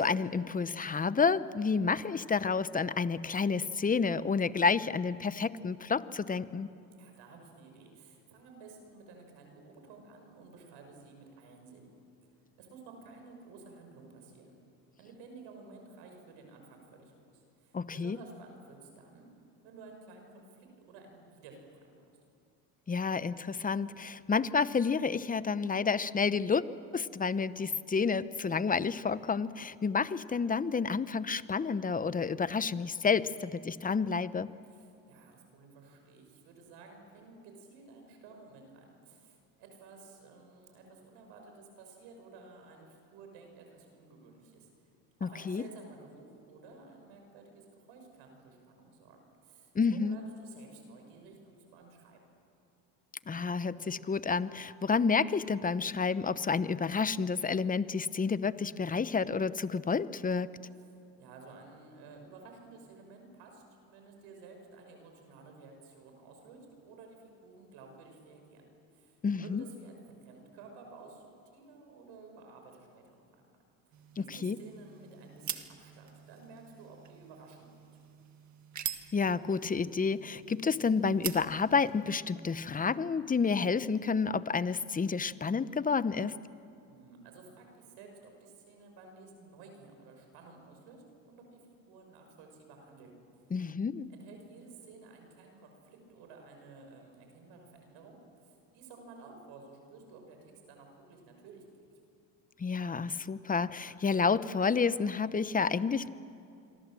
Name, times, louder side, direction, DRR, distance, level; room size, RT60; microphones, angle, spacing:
voice 1, 0.0-6.7 17.7-18.2 22.9-26.6 26.9-34.5 45.2-45.6 49.7-50.2 53.3-60.5 69.2-69.6 74.2-74.6 79.1-86.4 93.5-94.1 102.6-106.1, left 5 dB, 20° left, 16 dB, 0.8 m, -30 dB
voice 2, 7.0-11.9 12.2-12.3 12.6-14.6 15.0-19.3 19.6-22.1 34.7-44.9 45.2-52.3 60.7-68.6 68.9-73.2 73.9-78.0 86.9-93.5 94.1-102.0, right 4 dB, 75° right, 3 dB, 6.1 m, -53 dB
sound 1, 73.9-82.2, right 9 dB, 40° right, 1.7 m, -45 dB
27.0 x 23.5 x 7.7 m, 2.5 s
supercardioid pair, 90°, 43 cm